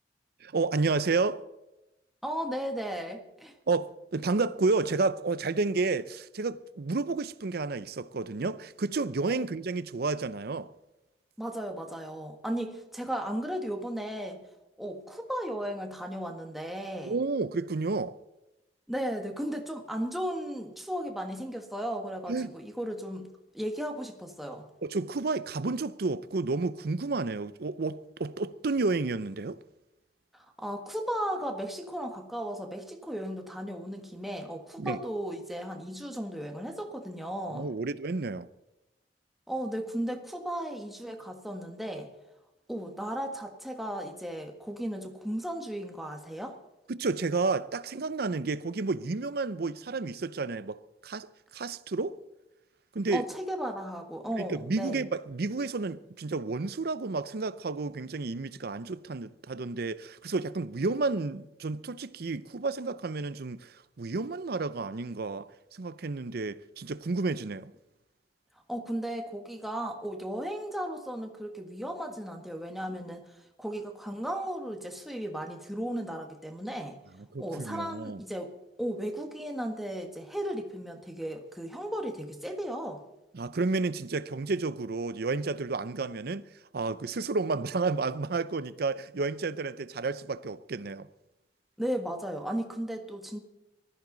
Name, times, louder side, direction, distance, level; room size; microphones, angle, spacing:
voice 1, 0.4-1.4 3.7-10.7 17.0-18.2 22.3-22.5 24.8-29.6 34.8-35.0 37.5-38.5 46.9-52.2 52.9-53.2 54.4-67.7 77.3-78.2 83.3-86.5 86.7-91.1, right 3 dB, 60° right, 0.6 m, -31 dB
voice 2, 2.2-3.5 9.3-9.5 11.4-14.4 14.8-17.1 18.9-23.3 23.5-24.7 30.3-37.7 39.5-42.1 42.7-46.6 53.1-55.0 68.7-73.2 73.6-77.0 77.4-78.5 78.8-83.0 91.8-93.4, equal, ahead, 1.6 m, -35 dB
20.0 x 13.5 x 4.0 m
head